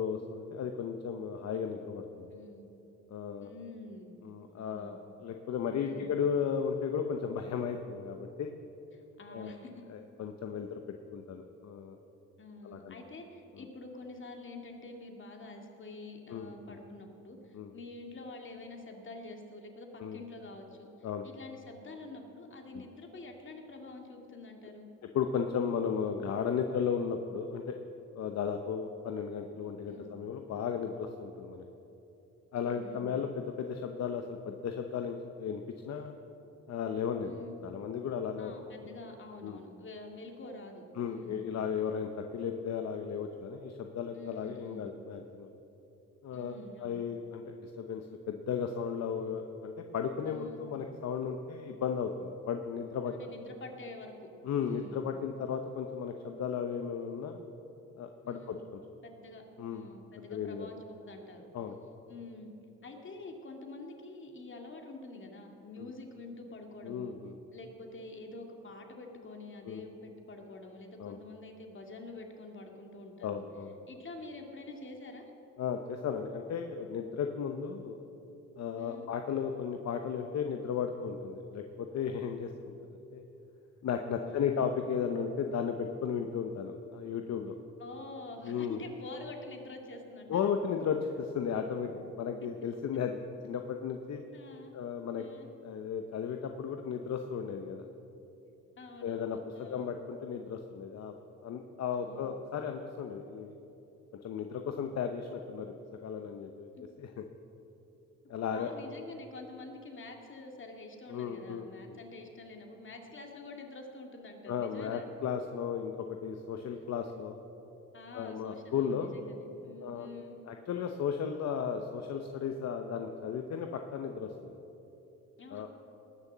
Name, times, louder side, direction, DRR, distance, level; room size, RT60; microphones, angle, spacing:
voice 1, 0.0-2.3 3.1-3.5 4.2-8.5 9.3-9.5 9.9-10.8 11.1-12.0 12.6-13.0 16.3-16.5 17.5-17.7 20.0-20.2 21.0-21.3 22.7-22.8 25.1-27.8 28.2-31.6 32.5-36.1 36.7-37.3 37.6-38.5 39.4-39.6 41.0-45.5 46.2-53.1 54.4-57.4 58.0-58.8 59.6-59.8 60.2-60.7 61.5-61.8 65.8-65.9 66.8-67.4 69.7-69.8 71.0-71.2 73.2-73.7 75.6-78.0 78.6-82.8 83.1-83.2 83.8-87.5 88.4-88.8 90.3-94.2 94.7-95.2 95.6-97.8 99.0-99.4 99.7-101.1 101.4-103.6 104.2-105.7 106.0-106.7 107.0-107.2 108.3-108.7 111.1-112.0 114.5-117.3 118.1-119.1 119.8-120.1 120.5-124.6 125.5-125.7, left 7 dB, 60° left, 5 dB, 0.9 m, -35 dB
voice 2, 2.3-2.7 3.4-4.2 4.5-5.0 5.8-6.1 8.9-9.8 12.4-24.9 29.9-30.1 32.5-33.2 37.2-37.5 38.4-41.5 44.1-44.9 46.3-47.0 50.2-50.6 53.1-54.3 54.6-55.1 58.2-58.6 59.0-61.4 62.1-62.5 62.8-67.2 67.5-73.4 73.9-75.2 78.8-79.1 84.2-84.6 87.8-90.5 94.3-94.7 95.2-95.5 98.8-99.9 102.0-102.3 106.8-106.9 108.5-115.1 117.9-120.4 125.4-125.7, left 2 dB, 40° left, 2 dB, 2.2 m, -47 dB
19.5 x 6.8 x 7.3 m, 2.9 s
cardioid pair, 90°, 30 cm